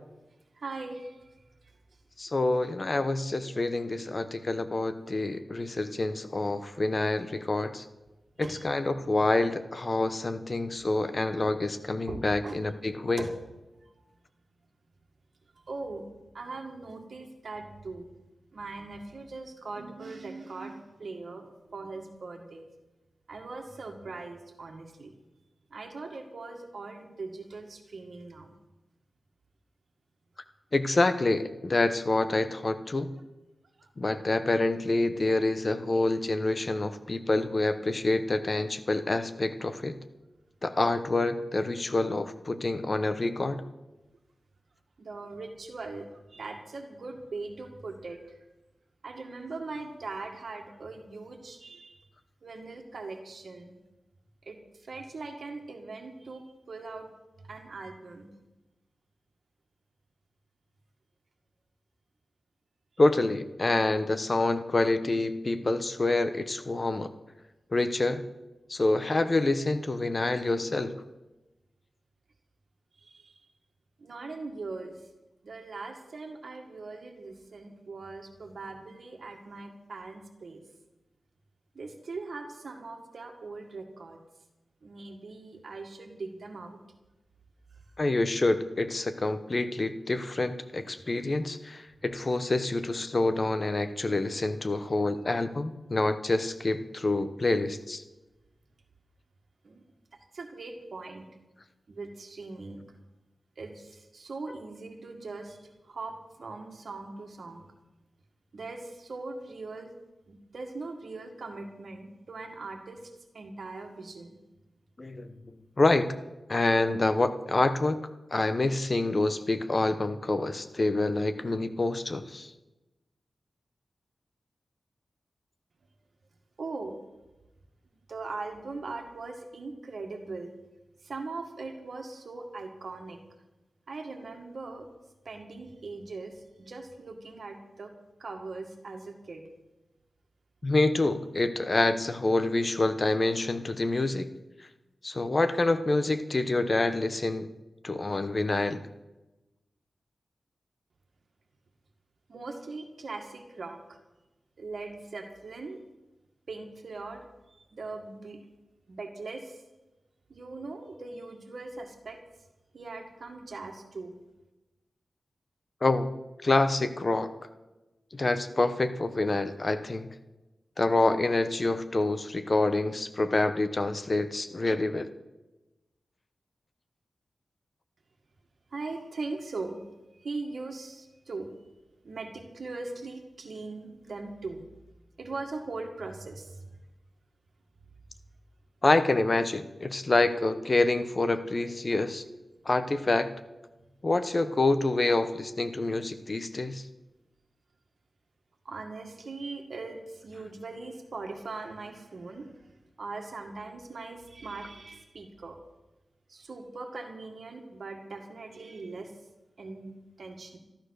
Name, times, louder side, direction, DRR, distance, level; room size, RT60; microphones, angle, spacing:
voice 1, 0.5-1.7 3.6-3.7 8.4-8.7 11.4-11.5 12.1-12.6 13.2-13.3 15.7-16.1 16.3-18.1 18.5-22.6 23.3-25.1 25.7-28.5 33.8-33.9 45.0-48.4 49.0-52.0 52.4-53.7 54.4-57.1 57.4-58.3 73.0-73.4 74.0-75.0 75.4-80.6 81.7-84.2 84.8-86.8 99.6-99.8 100.3-101.3 101.9-102.8 103.6-107.7 108.5-109.9 110.3-114.4 126.6-127.0 128.1-130.5 131.0-133.2 133.9-134.9 135.3-137.9 138.2-139.4 152.3-154.0 154.6-155.8 156.5-158.4 158.9-159.6 160.3-162.2 162.7-164.1 178.7-179.8 180.2-181.5 182.0-184.6 185.2-186.8 193.8-194.0 198.7-202.5 203.0-205.6 206.3-209.1 209.6-210.6, right 3 dB, 70° right, 4 dB, 1.9 m, -40 dB
voice 2, 2.2-7.8 8.4-13.2 30.7-33.1 34.0-40.0 40.6-43.6 63.0-67.1 67.7-68.2 68.7-70.9 88.0-98.0 115.0-115.3 115.8-116.1 116.5-118.0 118.3-122.5 140.6-144.3 145.0-147.5 147.8-148.8 165.8-166.1 166.4-167.3 168.1-170.1 170.8-175.1 188.8-192.2 192.6-193.3 194.0-196.8, left 2 dB, 35° left, 10 dB, 1.0 m, -27 dB
13.5 x 12.5 x 6.5 m, 1.0 s
wide cardioid pair, 110°, 0 cm